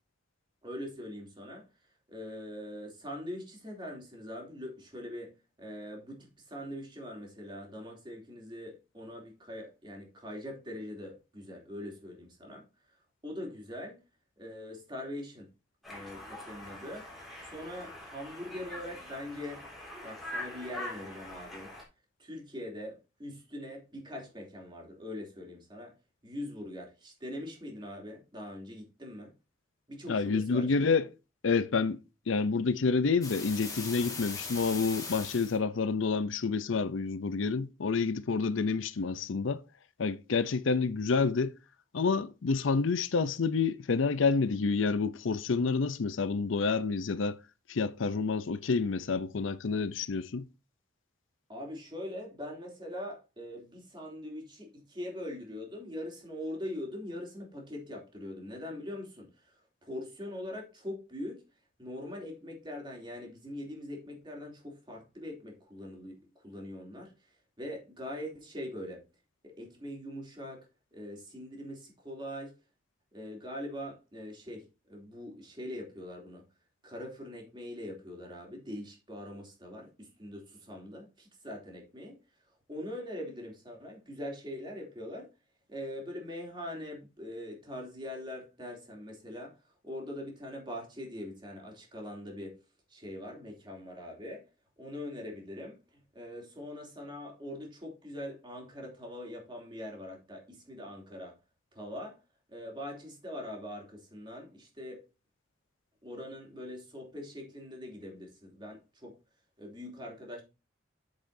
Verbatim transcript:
Öyle söyleyeyim sana. Ee, sandviççi sever misiniz abi? Lö- Şöyle bir e, butik bir sandviççi var mesela. Damak zevkinizi ona bir kay yani kayacak derecede güzel. Öyle söyleyeyim sana. O da güzel. Ee, Starvation e, kafenin adı. Sonra hamburger olarak bence bak sana bir yer önereceğim abi. Türkiye'de üstüne birkaç mekan vardır. Öyle söyleyeyim sana. Yüz Burger. Hiç denemiş miydin abi? Daha önce gittin mi? Birçok Ya yüz şubesi var çünkü. burgeri, evet, ben yani buradakilere değil de İncek'tekine gitmemiştim ama bu Bahçeli taraflarında olan bir şubesi var bu yüz burgerin. Oraya gidip orada denemiştim aslında. Yani gerçekten de güzeldi. Ama bu sandviç de aslında bir fena gelmedi gibi. Yani bu porsiyonları nasıl, mesela bunu doyar mıyız ya da fiyat performans okey mi, mesela bu konu hakkında ne düşünüyorsun? Abi şöyle ben mesela e, bir sandviçi ikiye böldürüyordum. Yarısını orada yiyordum, yarısını paket yaptırıyordum. Neden biliyor musun? Porsiyon olarak çok büyük. Normal ekmeklerden yani bizim yediğimiz ekmeklerden çok farklı bir ekmek kullanılıyor, kullanıyor onlar. Ve gayet şey böyle e, ekmeği yumuşak, e, sindirmesi kolay. E, galiba e, şey e, bu şeyle yapıyorlar bunu. Kara fırın ekmeğiyle yapıyorlar abi. Değişik bir aroması da var. Üstünde susamlı. Fix zaten ekmeği. Onu önerebilirim sana. Güzel şeyler yapıyorlar. E, böyle meyhane e, tarzı yerler dersen mesela orada da bir tane bahçe diye bir tane açık alanda bir şey var. Mekan var abi. Onu önerebilirim. E, sonra sana orada çok güzel Ankara tava yapan bir yer var hatta. İsmi de Ankara tava. Ee, bahçesi de var abi arkasından. İşte oranın böyle sohbet şeklinde de gidebilirsiniz. Ben çok e, büyük arkadaş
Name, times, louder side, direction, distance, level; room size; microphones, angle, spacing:
voice 1, 0.6-1.6 2.1-12.6 13.2-14.0 14.4-15.5 15.9-17.1 17.5-19.7 20.0-21.7 22.2-25.9 26.2-29.3 29.9-30.7 51.5-59.5 59.8-61.4 61.8-66.1 66.4-67.1 67.6-69.0 69.4-70.7 70.9-72.5 73.1-76.4 76.8-82.2 82.7-85.3 85.7-89.6 89.8-92.6 92.9-94.5 94.8-101.4 101.7-102.2 102.5-105.0 106.0-109.2 109.6-110.4, left 1 dB, 25° right, 2.8 m, -42 dB
Conversation, 15.8-21.8, left 1 dB, ahead, 3.4 m, -44 dB
voice 2, 30.1-31.1 31.4-32.0 32.3-39.6 40.0-41.5 41.9-47.4 47.7-50.5, left 4 dB, 80° left, 0.6 m, -28 dB
sound 1, 33.2-35.6, left 4 dB, 20° left, 1.8 m, -39 dB
8.4 x 8.1 x 2.7 m
head